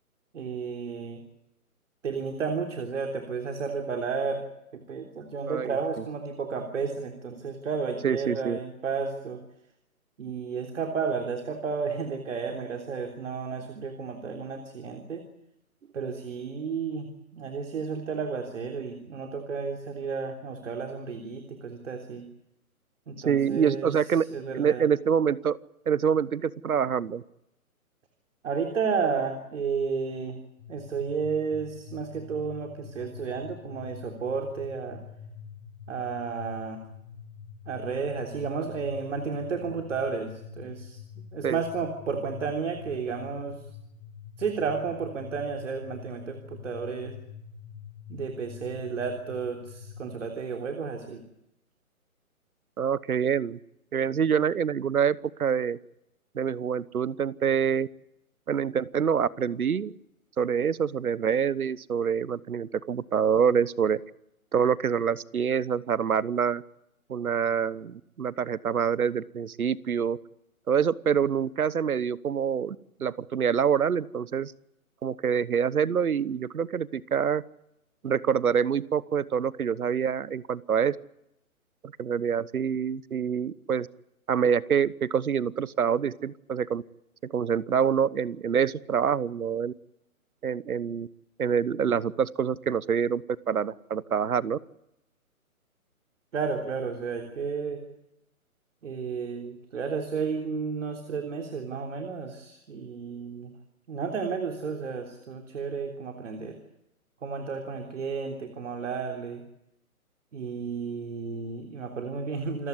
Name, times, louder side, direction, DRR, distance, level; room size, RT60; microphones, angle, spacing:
voice 1, 0.3-1.2 2.0-4.5 4.7-9.4 10.2-15.3 15.9-22.3 23.1-24.9 28.4-30.4 30.7-35.0 35.9-36.8 37.7-43.6 44.4-47.1 48.1-51.2 96.3-97.8 98.8-103.5 103.9-106.6 107.2-109.4 110.3-112.7, right 5 dB, 55° right, 4 dB, 3.5 m, -32 dB
voice 2, 8.0-8.6 13.8-13.9 23.2-24.3 24.5-25.6 25.9-27.2 41.4-41.6 52.8-53.6 53.9-55.8 56.3-57.9 58.5-59.9 60.4-64.0 64.5-66.6 67.1-70.2 70.7-74.5 75.0-77.4 78.0-81.0 82.0-83.9 84.3-86.8 87.2-89.7 90.4-91.1 91.4-94.6, right 7 dB, 75° right, 20 dB, 1.1 m, -26 dB
sound 1, 30.6-50.1, left 7 dB, 25° left, 2.8 m, -45 dB
28.5 x 16.0 x 9.7 m, 0.84 s
hypercardioid pair, 150°, 43 cm